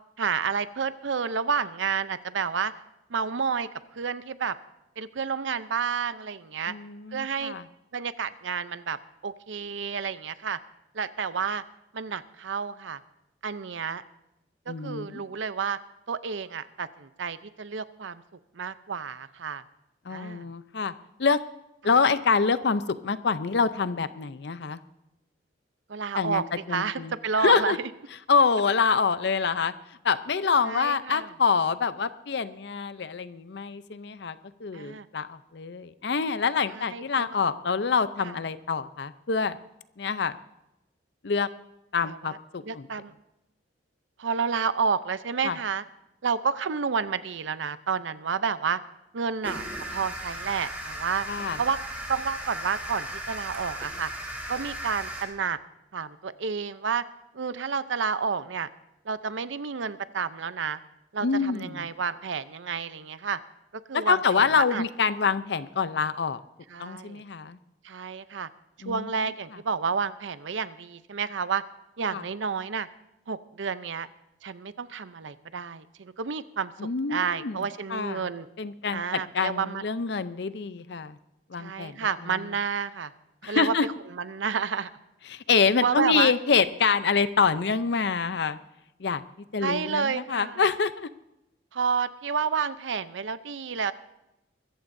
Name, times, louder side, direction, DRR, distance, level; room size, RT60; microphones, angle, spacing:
voice 1, 0.2-2.7 3.1-3.7 3.9-4.6 5.0-6.7 7.1-7.6 7.9-10.6 10.9-11.6 11.9-13.0 13.4-14.0 14.7-15.8 16.1-18.2 18.5-19.6 20.1-20.5 25.9-27.9 30.7-31.3 34.7-35.1 36.7-37.4 38.2-38.3 42.0-43.1 44.2-45.8 46.2-48.8 49.1-49.7 49.9-51.3 51.6-51.8 52.1-54.1 54.5-55.6 55.9-57.0 57.3-58.7 59.0-60.8 61.1-63.4 63.9-64.8 66.7-67.2 67.8-68.5 68.8-71.6 72.0-72.9 73.3-74.1 74.4-76.7 77.1-78.5 78.9-79.8 81.6-83.1 83.5-83.7 84.1-84.9 85.8-86.3 89.6-90.6 91.7-93.9, right 6 dB, 90° right, 14 dB, 0.6 m, -30 dB
voice 2, 6.7-7.6 14.7-15.2 20.1-20.9 21.2-21.4 21.8-24.8 26.2-26.4 26.7-27.1 27.4-27.8 28.3-29.7 30.0-34.4 34.6-39.6 40.0-40.3 41.2-41.5 41.9-42.9 45.4-45.6 51.3-51.6 61.2-61.9 64.1-66.4 66.8-67.6 68.8-69.1 72.1-72.2 76.8-77.6 77.9-78.2 78.6-81.2 81.5-82.0 82.3-82.4 83.4-83.9 85.3-88.6 89.0-89.2 89.5-91.1, left 5 dB, 65° left, 13 dB, 0.6 m, -26 dB
sound 1, 49.4-55.2, right 1 dB, 10° right, 2.9 m, -36 dB
23.5 x 14.5 x 2.7 m, 0.88 s
head